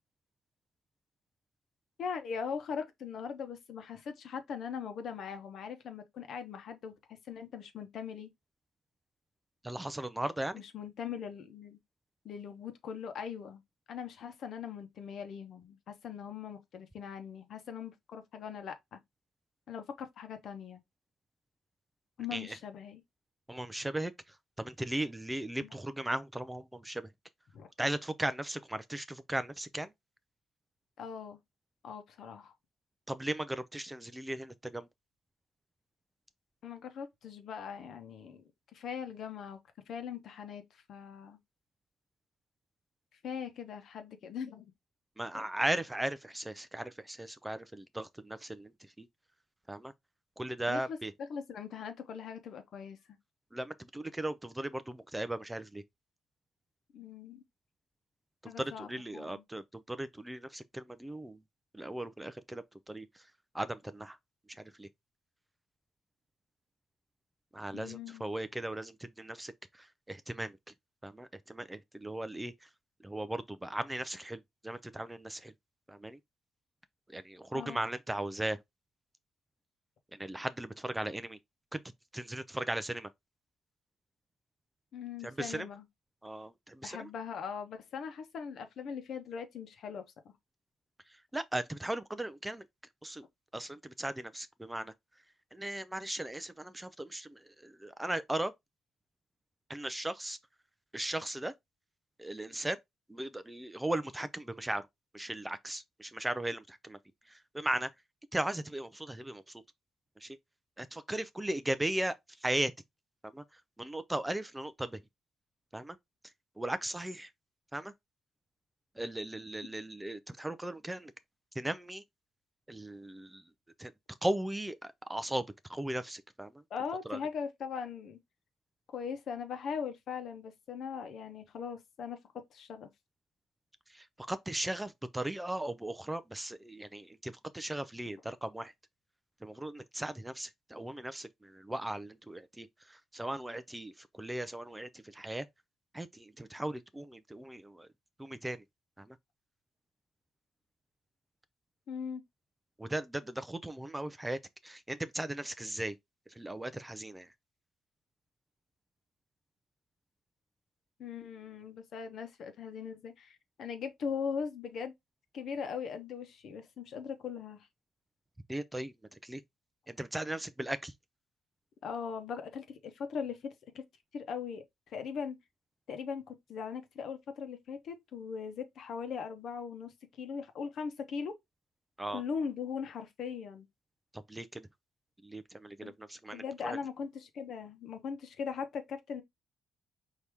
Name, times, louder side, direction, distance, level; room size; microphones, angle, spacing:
voice 1, 2.0-8.3 10.5-11.8 12.2-13.6 13.9-19.0 19.7-20.8 22.2-23.0 25.6-25.7 27.5-27.7 31.0-31.4 31.8-32.5 36.6-38.4 38.7-39.6 39.9-41.4 43.2-44.7 45.3-45.4 50.7-51.0 51.3-53.2 56.9-57.4 58.4-58.9 59.1-59.4 67.7-68.3 77.5-77.9 84.9-85.8 86.8-90.3 126.7-128.2 128.9-132.9 151.9-152.2 161.0-164.9 165.3-167.7 171.8-173.8 174.1-175.4 175.9-181.4 182.1-183.7 185.8-185.9 186.3-189.2, left 6 dB, 65° left, 0.9 m, -40 dB
voice 2, 9.6-10.6 22.3-22.6 23.5-27.1 27.8-29.9 33.1-34.9 45.2-49.1 49.7-49.9 50.4-51.1 53.5-55.8 58.4-61.4 61.7-63.3 63.5-64.2 64.5-64.9 67.5-70.6 71.0-72.7 73.0-75.5 75.9-76.2 77.1-78.6 80.1-81.4 81.7-81.8 82.1-83.1 85.2-85.7 86.2-87.1 91.1-92.6 93.0-93.2 93.5-94.9 95.5-98.5 99.7-100.4 100.9-101.5 102.2-102.8 103.1-104.9 105.1-107.0 107.3-107.9 108.3-109.6 110.2-110.4 110.8-112.7 113.2-115.0 115.7-116.0 116.6-117.3 117.7-117.9 119.0-121.1 121.6-122.0 122.7-123.5 123.8-123.9 124.2-126.6 127.1-127.2 133.9-138.7 139.4-145.5 145.9-147.9 148.2-148.6 149.0-149.2 152.8-156.0 156.3-157.3 168.5-169.4 169.9-170.9 182.0-182.2 184.1-184.7 185.2-186.8, right 1 dB, 10° right, 0.4 m, -37 dB
4.7 x 2.8 x 3.4 m
cardioid pair, 90°, 0 cm